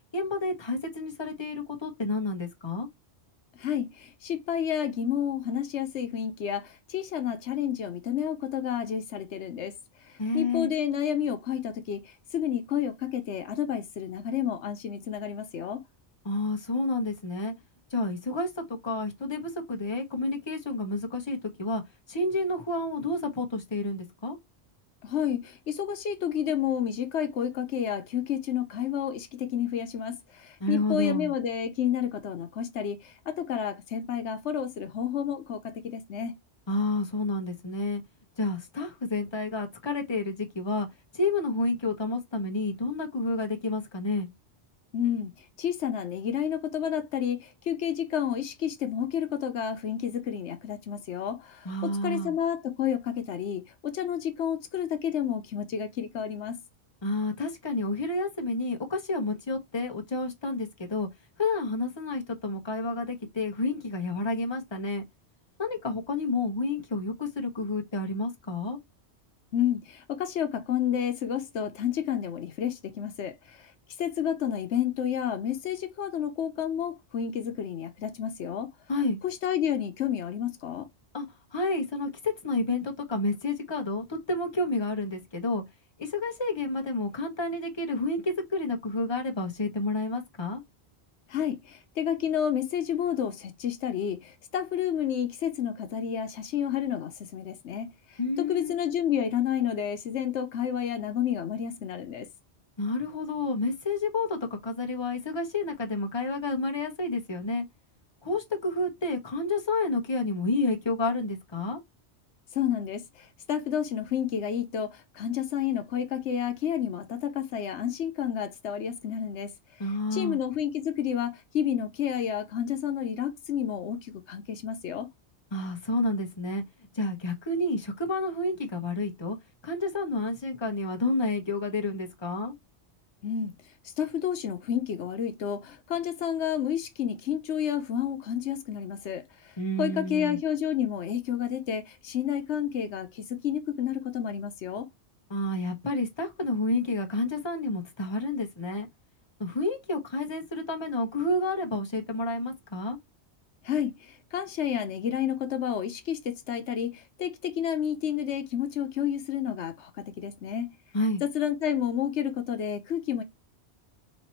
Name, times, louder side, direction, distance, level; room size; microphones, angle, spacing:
voice 1, 0.1-2.9 10.2-10.7 16.2-17.5 17.9-21.8 22.1-24.4 30.6-31.3 36.7-38.0 38.4-40.9 41.1-44.3 51.6-52.3 57.0-61.1 61.4-65.0 65.6-68.8 78.9-79.2 81.1-81.3 81.5-85.6 86.0-90.6 98.2-98.7 102.8-107.6 108.2-111.8 119.8-120.4 125.5-126.6 126.9-129.4 129.6-132.5 139.6-140.4 145.3-148.9 149.4-153.0 160.9-161.2, left 2 dB, 25° left, 1.0 m, -30 dB
voice 2, 3.5-9.8 10.0-15.8 25.0-36.3 44.9-45.3 45.6-56.6 69.5-73.7 74.0-78.7 79.2-80.9 91.3-102.3 112.5-119.5 120.1-125.1 133.2-133.5 133.8-144.9 153.6-160.7 161.2-163.2, left 9 dB, 85° left, 1.1 m, -30 dB
4.3 x 2.9 x 4.3 m
omnidirectional pair, 1.1 m